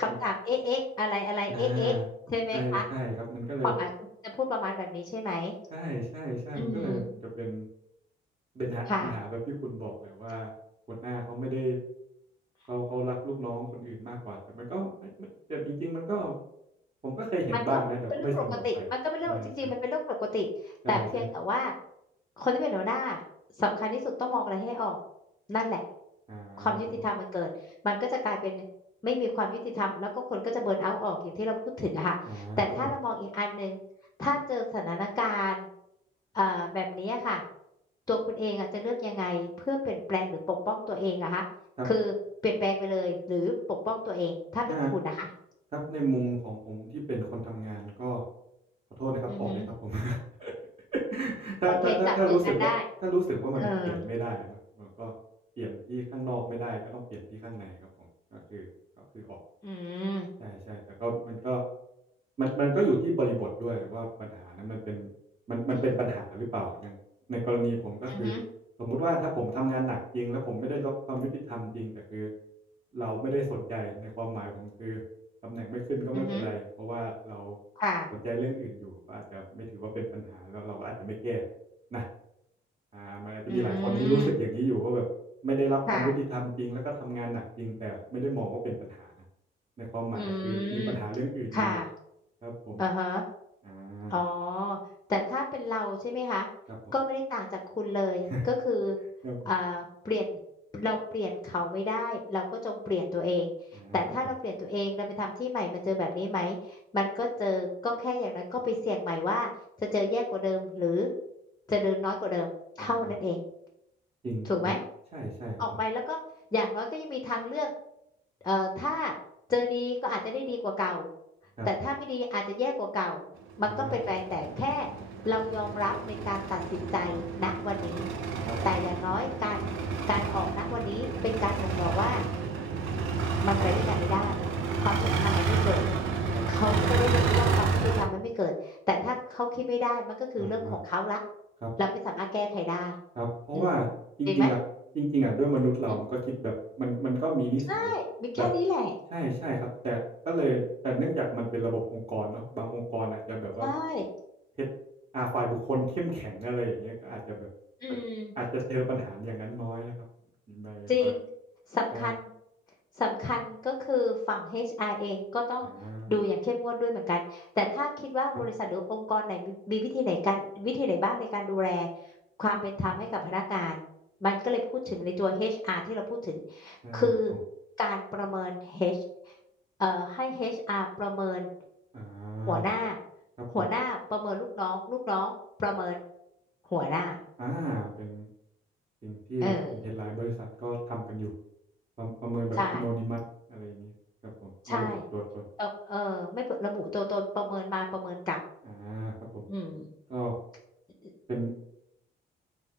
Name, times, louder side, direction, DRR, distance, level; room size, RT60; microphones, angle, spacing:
voice 1, 0.0-1.9 2.3-2.9 3.6-3.9 4.2-5.5 6.5-7.0 8.9-9.1 17.5-17.8 18.1-21.7 22.4-23.2 23.6-25.0 25.5-25.8 26.6-27.5 27.8-28.6 29.0-33.8 34.2-35.7 36.3-37.4 38.1-41.4 41.8-42.1 42.4-45.3 49.3-49.7 51.8-52.8 53.6-54.0 59.6-60.3 68.1-68.4 76.1-76.5 77.8-78.1 83.5-84.3 85.9-86.1 90.1-91.0 91.5-91.9 92.8-93.3 94.1-94.8 95.1-96.5 96.9-99.0 99.5-100.4 100.7-109.5 109.8-111.1 111.7-112.5 112.8-113.4 114.4-114.8 115.6-116.2 116.5-117.7 118.4-119.1 119.5-121.1 121.6-123.3 123.6-124.9 125.2-128.0 128.6-129.6 130.1-132.2 133.4-134.4 134.8-135.8 136.5-141.2 141.8-143.0 143.5-143.8 144.3-144.5 145.9-146.0 147.7-148.9 153.6-154.1 157.8-158.3 160.9-161.2 161.7-162.3 163.0-165.7 166.1-171.9 172.4-173.8 174.2-177.3 177.8-179.3 179.8-181.5 182.5-183.0 183.5-186.0 186.7-187.2 189.4-189.7 192.6-192.8 194.6-195.0 195.6-198.4 199.5-199.9, left 2 dB, 20° left, 2 dB, 0.4 m, -30 dB
voice 2, 1.5-2.1 2.5-3.7 5.7-7.6 8.5-10.5 10.9-11.8 12.7-15.1 15.5-16.4 17.0-18.9 19.3-19.5 20.8-21.2 26.3-26.8 32.3-32.6 41.8-41.9 44.7-44.9 45.7-48.2 49.0-50.5 50.9-52.7 53.0-55.1 55.6-57.8 58.3-58.7 59.1-59.4 60.4-61.6 62.4-65.1 65.5-66.9 67.3-68.3 68.8-72.3 72.9-75.0 75.4-77.6 78.2-81.4 81.9-82.0 82.9-85.0 85.4-89.1 89.8-91.7 92.4-92.8 93.6-94.1 96.9-97.0 98.3-98.4 99.2-99.5 103.8-104.0 112.8-112.9 114.2-114.7 115.1-115.6 121.6-121.7 123.6-123.9 128.5-128.6 133.7-133.8 134.6-134.9 136.3-136.4 140.4-140.8 141.6-141.7 143.2-143.9 144.2-144.6 144.9-146.5 146.8-147.9 148.4-148.5 149.1-150.0 150.2-153.7 154.6-154.7 155.1-157.5 158.4-159.9 160.5-161.1 161.9-162.1 165.8-166.1 168.3-168.4 176.8-177.1 181.9-182.6 183.6-183.7 187.4-188.3 189.0-191.3 192.0-193.2 193.5-193.9 194.4-195.4 198.6-199.4 200.1-200.3 201.3-201.5, right 1 dB, 30° right, -4 dB, 0.7 m, -32 dB
sound 1, 123.5-138.1, right 4 dB, 85° right, 0.4 m, -29 dB
2.7 x 2.0 x 3.5 m, 0.77 s
cardioid pair, 90°, 20 cm